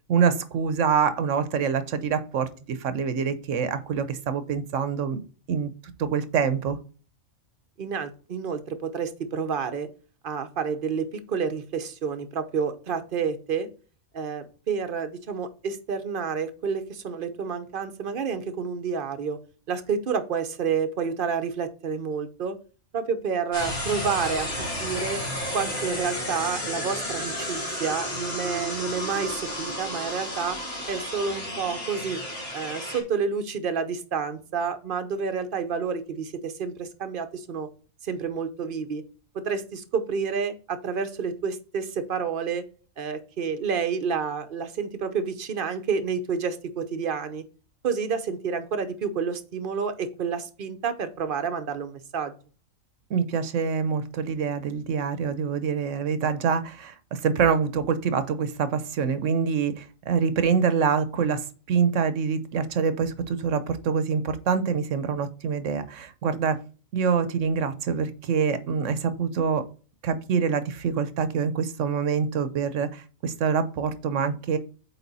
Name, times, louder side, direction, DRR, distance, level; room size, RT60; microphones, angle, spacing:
voice 1, 0.1-5.7 6.0-6.8 53.1-61.4 61.7-66.6 66.9-69.6 70.0-74.6, right 6 dB, 70° right, 11 dB, 1.1 m, -25 dB
voice 2, 7.8-9.9 10.2-13.7 14.1-19.4 19.7-22.6 22.9-25.2 25.5-30.6 30.9-32.2 32.5-37.7 38.0-39.0 39.3-42.7 43.0-47.4 47.8-52.3, right 6 dB, 45° right, 9 dB, 0.9 m, -29 dB
sound 1, 23.5-33.0, left 1 dB, 50° left, 2.5 m, -32 dB
8.5 x 3.9 x 4.0 m, 0.38 s
omnidirectional pair, 1.4 m